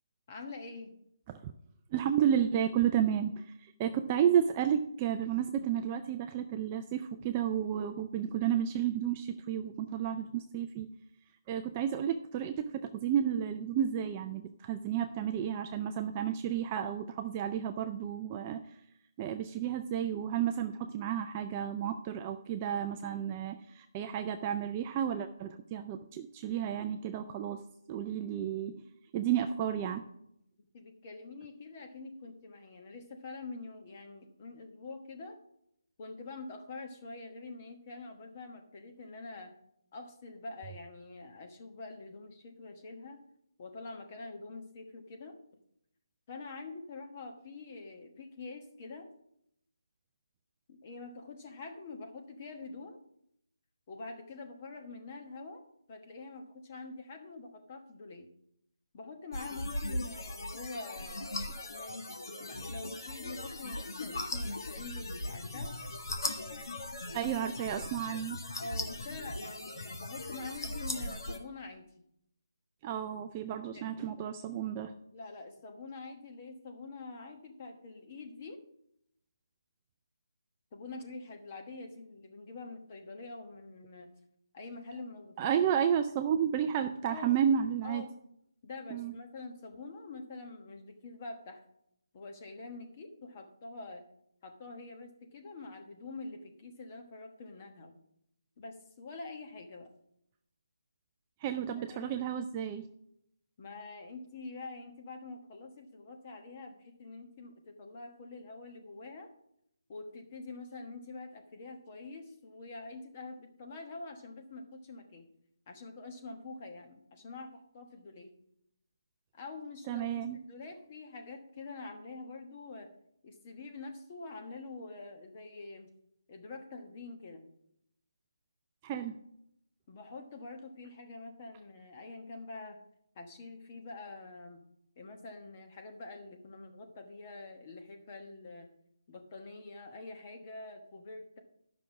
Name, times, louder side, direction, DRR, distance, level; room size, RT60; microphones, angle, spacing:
voice 1, 0.3-0.9 30.7-35.4 36.0-39.5 39.9-43.2 43.6-45.4 46.3-49.1 50.7-53.0 53.9-55.6 55.9-58.3 58.9-62.1 62.4-65.7 68.6-71.8 72.9-73.0 73.5-74.0 75.1-78.6 80.7-84.1 84.5-85.5 87.1-87.3 87.8-88.1 88.6-91.6 92.1-94.0 94.4-97.9 98.6-99.9 101.8-102.2 103.6-109.3 109.9-115.3 115.7-118.3 119.3-120.1 120.4-122.9 123.2-125.9 126.3-127.4 129.9-132.8 133.1-134.6 135.0-138.7 139.1-141.4, left 3 dB, 30° left, 3 dB, 1.2 m, -46 dB
voice 2, 1.9-10.9 11.5-18.6 19.2-27.6 27.9-28.8 29.1-30.0 67.1-68.4 72.8-74.9 85.4-88.1 88.9-89.2 101.4-102.9 119.9-120.4 128.8-129.2, right 9 dB, 15° right, 7 dB, 0.3 m, -32 dB
sound 1, 59.3-71.4, left 2 dB, 60° left, 1.4 m, -39 dB
10.5 x 6.0 x 5.9 m, 0.76 s
hypercardioid pair, 170°, 2 cm